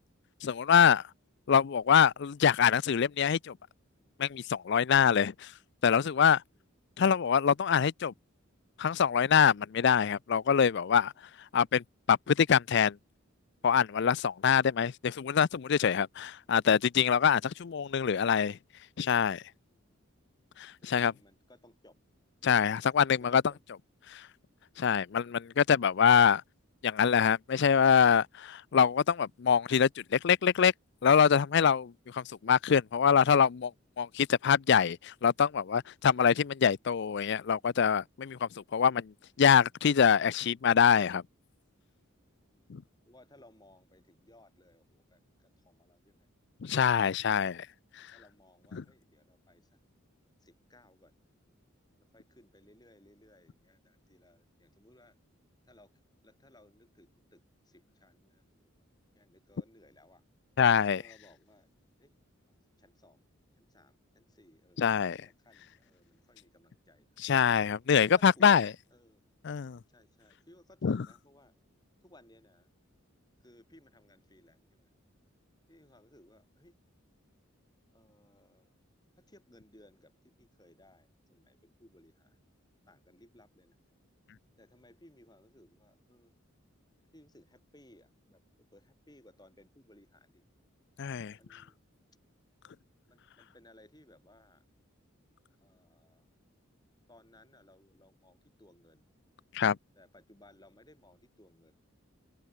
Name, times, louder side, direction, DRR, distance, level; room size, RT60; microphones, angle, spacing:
voice 1, 0.4-1.0 1.5-3.5 4.2-5.3 5.8-6.4 7.0-8.1 8.8-11.1 11.5-13.0 13.6-18.6 19.0-19.4 20.6-21.1 22.4-23.4 24.1-24.2 24.8-26.4 26.8-30.7 31.0-33.7 34.0-39.1 39.4-41.2 42.7-42.8 46.6-47.7 48.7-48.8 60.6-61.0 64.8-65.2 67.2-68.7 69.4-69.8 70.8-71.0 91.0-91.3 99.5-99.8, left 7 dB, 55° left, 0.4 m, -25 dB
voice 2, 20.7-22.0 22.8-23.6 42.5-46.3 47.2-47.5 48.0-49.8 50.4-51.1 52.0-55.2 55.6-55.9 56.2-58.9 59.2-60.2 60.8-61.7 62.0-62.2 62.4-67.2 68.1-69.2 69.9-71.5 72.0-72.7 73.4-74.9 75.7-76.7 77.9-78.8 79.2-82.4 82.9-83.8 84.6-86.3 87.1-90.4 91.4-91.8 93.1-94.6 95.6-96.3 97.1-99.1 99.9-101.7, left 1 dB, 20° left, 7.7 m, -61 dB
open air
head